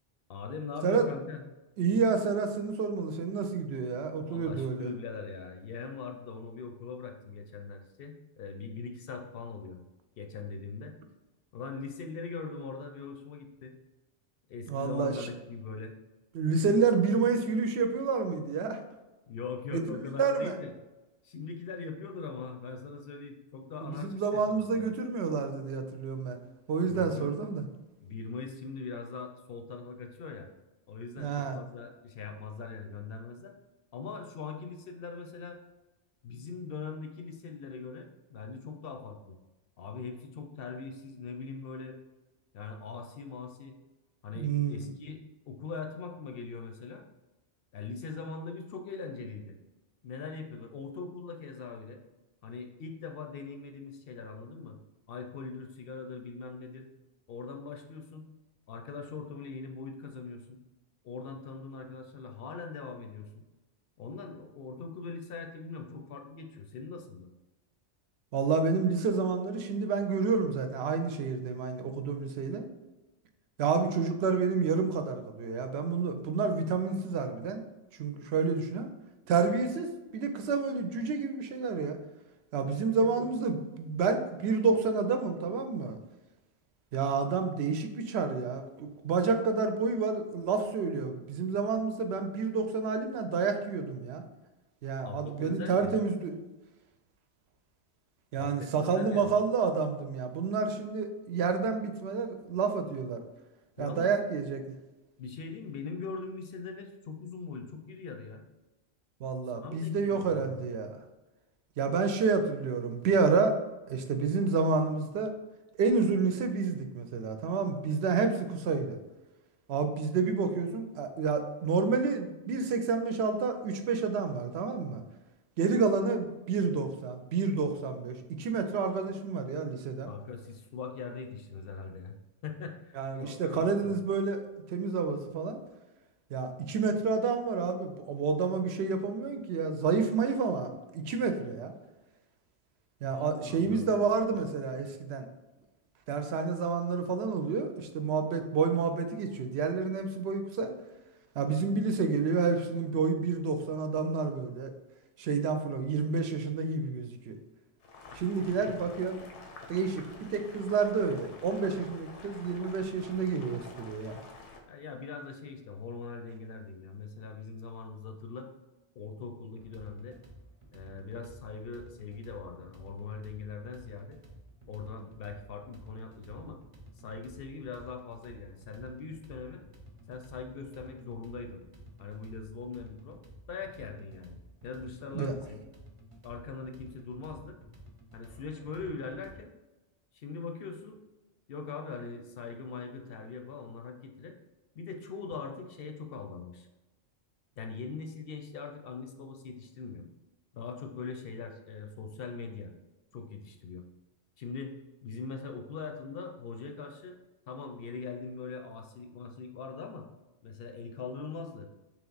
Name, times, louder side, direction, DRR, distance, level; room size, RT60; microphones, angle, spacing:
voice 1, 0.3-1.4 4.2-9.8 10.2-11.0 11.5-13.7 14.5-16.0 19.3-20.7 21.2-24.7 26.9-27.3 28.0-30.5 30.9-33.5 33.9-35.6 36.2-39.4 39.8-42.0 42.5-43.8 44.2-47.0 47.7-49.6 50.0-52.0 52.4-54.8 55.1-56.9 57.3-58.3 58.7-60.6 61.0-63.5 64.0-67.3 83.0-83.3 95.0-95.9 98.4-99.3 103.8-104.1 105.2-108.4 109.5-110.7 130.0-132.1 132.4-133.9 143.1-143.9 164.6-168.5 169.0-170.2 170.7-174.2 174.7-176.6 177.0-179.6 180.1-181.6 182.0-183.2 183.5-184.4 184.6-185.6 186.2-187.6 188.1-189.5 190.1-191.0 191.5-194.4 194.7-196.7 197.6-200.0 200.5-202.7 203.1-203.8 204.4-204.8 205.0-207.2 207.5-210.1 210.4-211.7, left 5 dB, 65° left, 4 dB, 0.7 m, -41 dB
voice 2, 1.8-4.9 14.7-15.3 16.3-18.8 19.7-20.6 23.8-26.4 26.7-27.7 31.2-31.6 44.3-44.9 68.3-72.7 73.6-77.6 78.0-78.9 79.3-82.0 82.5-86.0 86.9-94.2 94.8-96.4 98.3-103.2 103.8-104.6 109.2-111.0 111.8-113.6 113.9-115.3 115.8-119.0 119.7-125.0 125.6-130.1 133.0-134.4 134.7-135.6 136.3-141.7 143.0-145.3 146.1-150.7 151.4-154.7 155.2-157.3 158.1-159.2 159.7-164.2 185.1-185.3, right 5 dB, 70° right, 7 dB, 0.8 m, -29 dB
Boiling, 157.8-164.6, left 3 dB, 90° left, 1.0 m, -49 dB
sound 1, 169.5-189.4, right 1 dB, 40° right, 0.6 m, -53 dB
3.4 x 3.0 x 3.9 m, 1.1 s
omnidirectional pair, 1.1 m